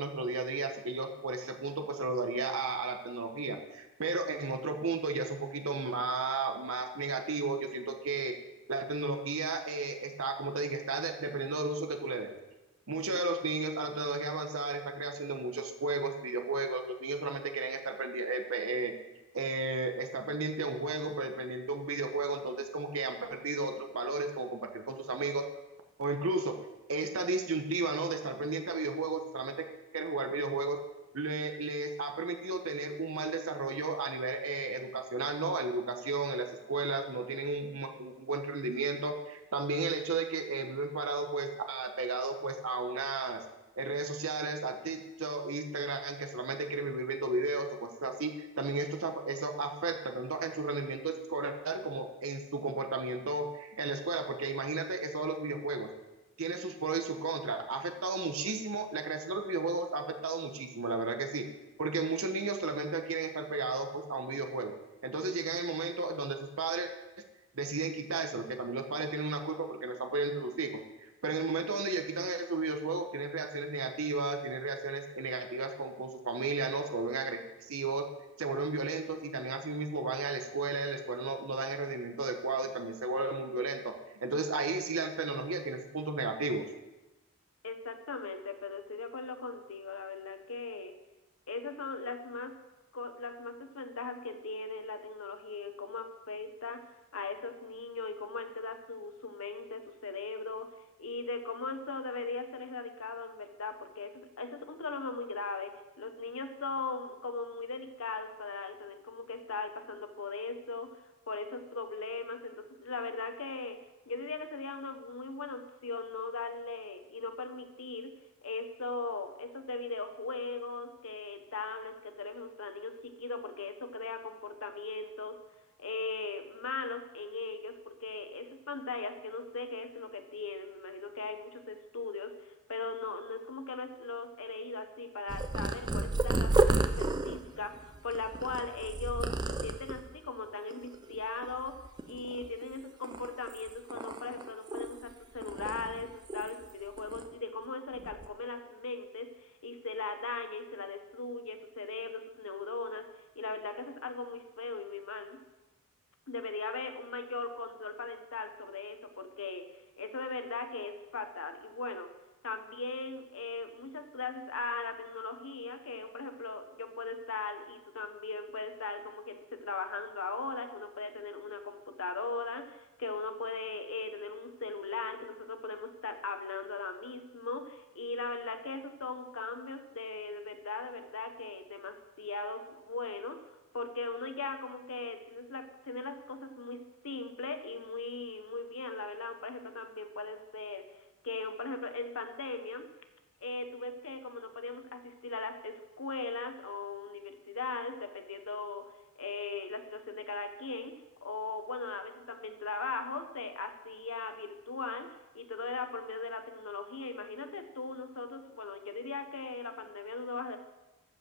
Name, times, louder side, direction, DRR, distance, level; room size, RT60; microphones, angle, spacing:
voice 1, 0.0-8.3 8.7-12.3 12.9-18.9 19.3-25.5 26.0-26.6 26.9-29.7 29.9-30.8 31.1-43.4 43.8-55.9 56.4-61.4 61.8-64.7 65.0-66.9 67.6-78.1 78.4-83.9 84.2-86.7, right 3 dB, 80° right, 6 dB, 1.1 m, -34 dB
voice 2, 87.6-90.9 91.5-92.5 92.9-96.8 97.1-100.7 101.0-105.7 106.0-110.9 111.3-113.8 114.1-118.1 118.4-125.4 125.8-141.7 142.1-153.1 153.4-155.4 156.3-159.6 160.0-162.1 162.4-183.4 183.7-190.8 191.2-192.8 193.4-198.8 199.2-200.9 201.2-205.1 205.3-210.6, left 3 dB, 80° left, 8 dB, 1.0 m, -39 dB
Purr, 135.3-140.1 140.7-141.2 141.4-142.6 143.0-145.1 145.4-146.7 147.0-147.3 147.9-148.3, right 2 dB, 20° right, 0.4 m, -32 dB
13.5 x 5.4 x 6.1 m, 1.1 s
head